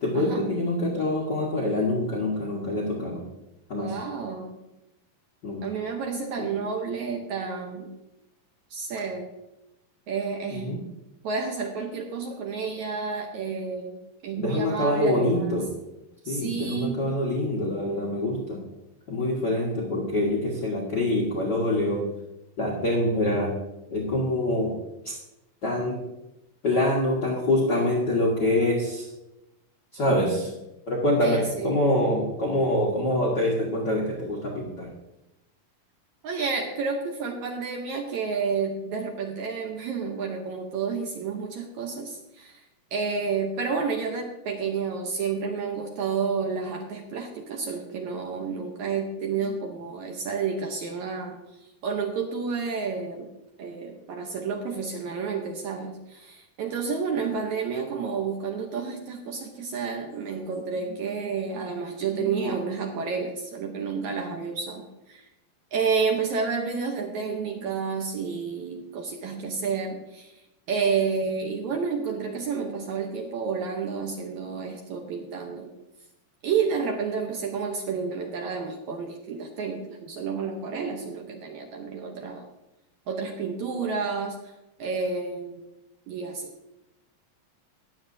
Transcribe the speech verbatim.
Te puedo decir Ajá. que yo nunca he trabajado con acuarela, nunca, nunca, nunca le he tocado, jamás, Wow. A nunca. mí me parece tan noble, tan, no sé, eh, es- Ujú. puedes hacer cualquier cosa con ella, eh, es muy Deja un acabado amable bonito, además. sí, deja un Sí, acabado lindo, la verdad, me gusta. Es muy diferente porque, yo qué sé, el acrílico, el óleo, la témpera, es como tan plano, tan justamente lo que es, ¿sabes? Pero sí, cuéntame, sí. ¿cómo, cómo, cómo te diste cuenta de que te gusta pintar? Oye, creo que fue en pandemia que de repente, bueno, como todos hicimos muchas cosas, eh, pero bueno, yo de pequeño siempre me han gustado las artes plásticas, solo que no, nunca he tenido como esa dedicación a, o nunca tuve eh, para hacerlo profesionalmente, ¿sabes? Entonces, bueno, en pandemia, como buscando todas estas cosas que hacer, me encontré que además yo tenía unas acuarelas, solo que nunca las había usado. Eh, empecé a ver videos de técnicas y cositas que hacer. Eh, y bueno, encontré que se me pasaba el tiempo volando haciendo esto, pintando. Y de repente empecé como a experimentar además con distintas técnicas, no solo con la acuarela, sino que tenía también otras otras pinturas eh, y así.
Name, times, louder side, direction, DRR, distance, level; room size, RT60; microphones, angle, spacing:
voice 1, 0.0-3.2 3.7-4.0 5.4-5.7 6.4-6.5 10.5-10.8 14.4-15.7 16.2-18.6 19.1-22.1 22.6-23.6 23.9-24.8 25.0-25.2 25.6-26.0 26.6-29.1 29.9-30.5 30.9-34.9, left 1 dB, 70° left, -4 dB, 0.9 m, -25 dB
voice 2, 3.8-4.5 5.6-7.9 8.7-9.3 10.1-10.7 11.2-14.0 14.2-15.6 16.2-17.1 31.2-31.8 36.2-42.6 42.9-51.4 51.8-53.3 53.6-65.3 65.7-70.3 70.7-75.7 76.4-82.4 83.1-84.5 84.8-85.6 86.1-86.5, right 5 dB, 75° right, 2 dB, 1.8 m, -30 dB
20.0 x 7.5 x 2.7 m, 0.94 s
omnidirectional pair, 4.3 m